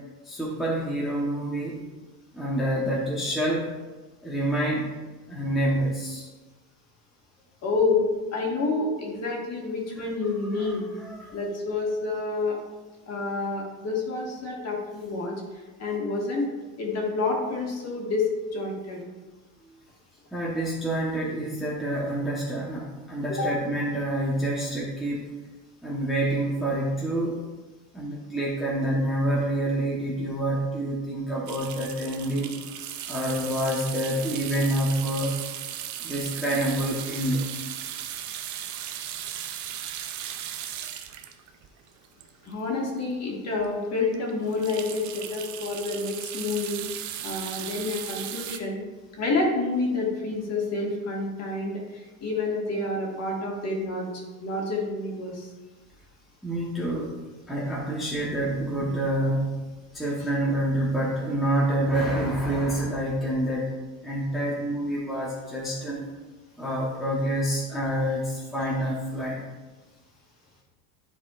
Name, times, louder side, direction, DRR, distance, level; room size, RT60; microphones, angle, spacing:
voice 1, 0.2-1.8 2.3-3.7 4.2-4.9 5.3-6.3 10.5-11.3 20.3-25.3 25.8-27.4 27.9-32.5 33.1-35.4 36.0-37.5 56.4-57.1 57.5-59.6 59.9-63.7 64.0-66.1 66.6-69.4, right 1 dB, ahead, -6 dB, 0.9 m, -27 dB
voice 2, 7.6-8.0 8.3-10.9 11.3-12.6 13.1-16.5 16.8-19.0 23.3-23.5 42.4-46.8 47.2-48.8 49.2-55.5, left 3 dB, 35° left, -1 dB, 1.6 m, -28 dB
sound 1, 31.5-42.8 43.2-43.3 43.6-43.7 44.1-48.6, right 10 dB, 40° right, 0.5 m, -37 dB
10.5 x 4.1 x 2.4 m, 1.2 s
supercardioid pair, 130°, 47 cm